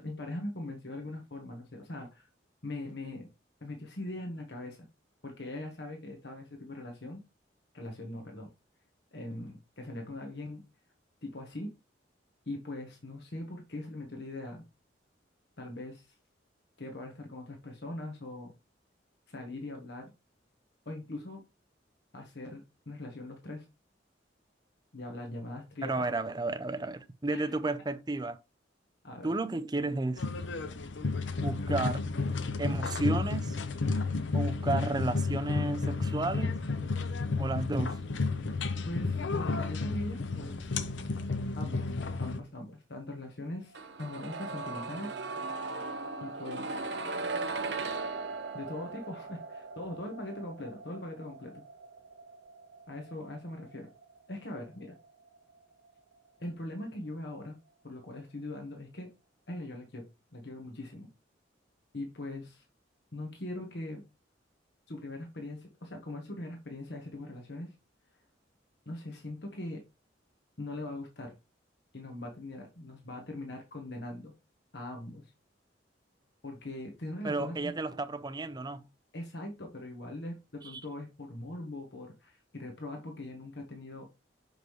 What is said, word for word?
Mi pareja me convenció de alguna forma, no sé, o sea, me, me, me metió esa idea en la cabeza, porque ella ya sabe que estaba en ese tipo de relación, relación no, perdón, em, que salía con alguien tipo así, y pues no sé por qué se le metió la idea, tal vez quiere probar estar con otras personas, o salir y hablar, o incluso hacer una relación los tres, y hablar llamadas Pero a tristes. ver, a ver, a ver, a ver, a ver. Desde tu perspectiva, A tú ver, lo que quieres es buscar emociones o buscar relaciones sexuales o las dos. ambas, ambas, ambas, tanto relaciones amorosas, sentimentales, y pues de todo tipo, todo, todo el paquete completo, todo el paquete completo. A eso, a eso me refiero. Es que, a ver, mira, el problema que yo veo ahora, por lo cual estoy dudando, es que a ella yo la quiero, la quiero muchísimo. Y pues no quiero que su primera experiencia, o sea, como es su primera experiencia en ese tipo de relaciones, no sé, siento que no le va a gustar y nos va a terminar, nos va a terminar condenando a ambos. Porque tener una relación Pero ella así, te lo está proponiendo, ¿no? exacto, pero igual de, de pronto es por morbo, por querer probar, porque ella nunca ha tenido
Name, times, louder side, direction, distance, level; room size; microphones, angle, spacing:
voice 1, 0.0-2.3 2.6-3.3 3.6-4.9 5.2-7.2 7.7-8.5 9.1-10.6 11.2-11.7 12.5-14.6 15.6-16.1 16.8-18.5 19.3-20.1 20.8-21.4 22.1-23.6 24.9-26.0 27.3-27.4 29.0-29.3 38.8-40.6 41.5-41.9 42.2-45.2 46.2-46.8 48.5-51.6 52.9-53.9 54.3-54.9 56.4-57.5 57.8-59.1 59.5-61.1 61.9-62.6 63.1-64.0 64.9-67.7 68.8-69.8 70.6-71.4 71.9-74.3 74.7-75.3 76.4-77.7 79.1-84.1, left 1 dB, 60° left, 1.3 m, -41 dB
voice 2, 25.8-28.4 29.2-30.2 31.4-32.0 32.6-33.6 34.3-36.6 37.4-38.0 77.2-78.8 80.6-80.8, right 2 dB, 20° right, 0.5 m, -32 dB
sound 1, 30.2-42.4, left 3 dB, 80° left, 0.7 m, -32 dB
sound 2, 43.7-55.6 55.9-56.0, right 3 dB, 65° right, 0.8 m, -39 dB
6.1 x 5.4 x 3.1 m
head